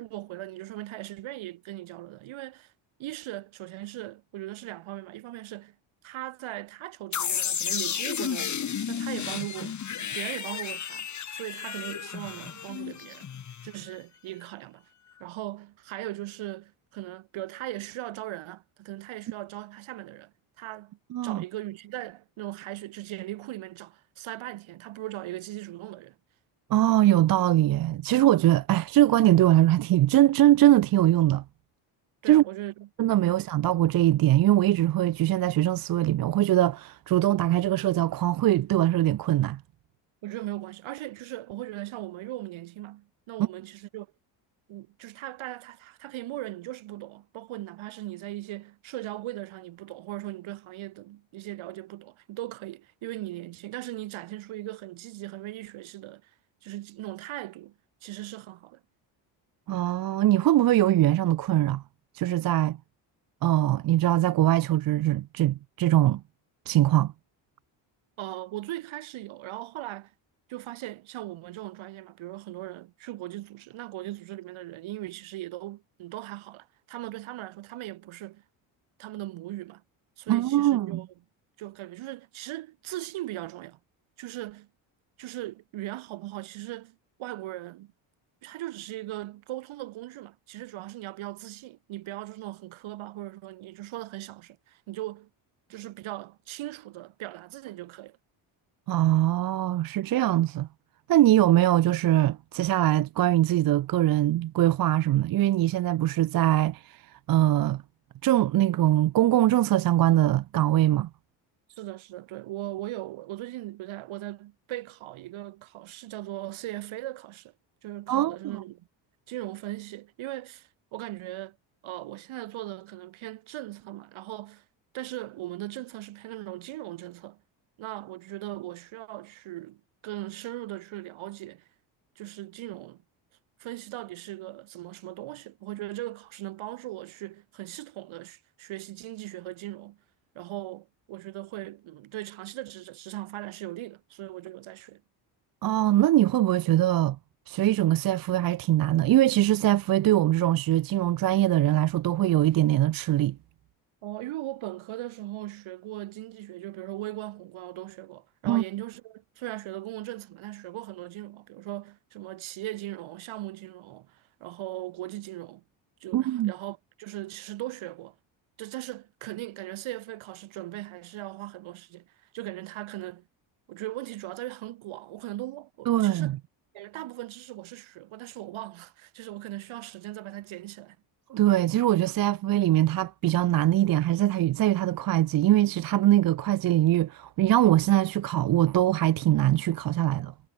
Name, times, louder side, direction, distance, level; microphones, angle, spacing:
voice 1, 0.0-2.7 3.0-5.8 6.0-13.3 13.6-14.9 15.2-26.2 32.2-32.9 33.2-33.4 40.2-44.1 44.7-56.3 56.6-57.7 58.0-58.8 68.2-70.1 70.5-78.4 79.0-79.8 80.2-81.1 81.6-83.8 84.2-84.7 85.2-87.9 88.4-95.3 95.7-98.2 111.8-117.5 117.8-118.9 119.3-121.6 121.8-124.6 124.9-127.4 127.8-131.7 132.2-133.0 133.6-140.0 140.4-145.0 154.0-165.6 166.0-168.2 168.6-173.2 173.7-176.4 176.7-181.0, right 16 dB, 75° right, 3.8 m, -39 dB
sound 1, 7.1-13.9, left 8 dB, 35° left, 1.6 m, -32 dB
voice 2, 21.1-21.4 26.7-31.4 32.3-32.4 33.0-39.6 59.7-61.8 62.1-62.8 63.4-66.2 66.7-67.1 80.3-81.0 98.9-100.7 101.1-107.0 107.3-107.8 108.2-111.1 118.1-118.6 145.6-147.2 147.5-153.4 158.5-158.6 166.1-166.5 175.9-176.4 181.3-190.3, right 14 dB, 45° right, 0.6 m, -22 dB
cardioid pair, 90°, 48 cm